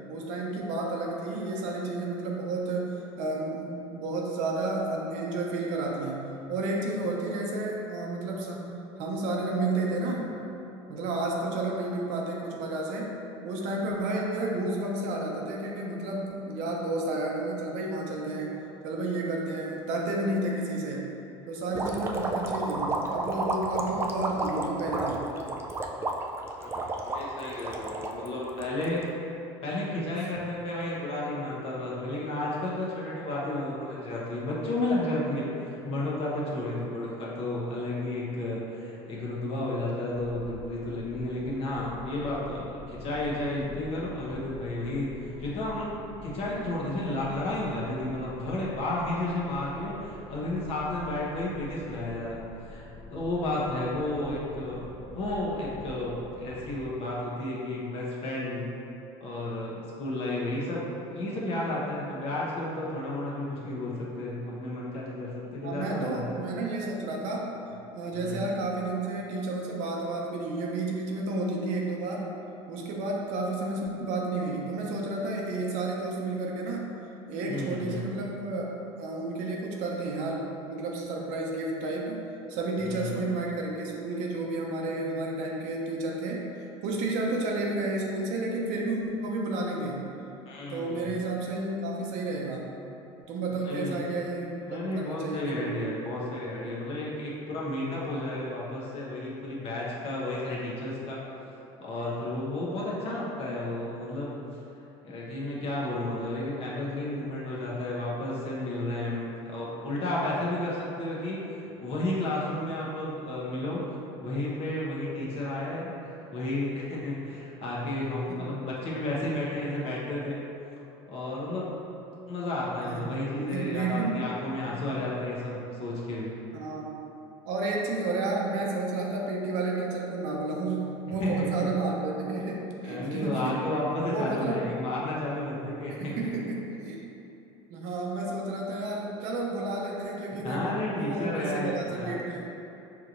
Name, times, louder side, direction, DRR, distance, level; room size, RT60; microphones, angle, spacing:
voice 1, 0.1-8.6 9.0-10.3 10.9-13.1 13.4-18.6 18.8-21.1 21.5-25.2 30.2-30.3 65.6-67.5 67.9-72.3 72.7-76.9 77.3-78.7 79.0-82.2 82.5-86.4 86.8-90.0 90.7-92.7 93.3-94.6 94.9-95.8 118.3-118.4 122.8-124.3 124.7-125.0 126.5-126.9 127.4-133.6 134.0-134.7 136.0-137.0 137.7-140.7 141.0-142.5, right 2 dB, 70° right, -1 dB, 0.7 m, -31 dB
sound 1, 21.7-29.1, right 2 dB, 20° right, 0.3 m, -31 dB
voice 2, 26.6-29.1 29.6-58.7 59.2-66.3 68.1-68.6 77.5-78.1 82.8-83.4 90.5-91.1 93.5-93.9 94.6-101.2 101.8-104.4 105.0-113.8 114.2-120.4 121.1-121.7 122.2-126.3 131.2-131.6 132.8-136.3 140.3-142.2, left 1 dB, 50° left, -5 dB, 1.0 m, -32 dB
sound 2, 40.1-56.9, left 2 dB, 65° left, 0.6 m, -47 dB
4.6 x 3.0 x 2.6 m, 2.9 s
supercardioid pair, 100°, 13 cm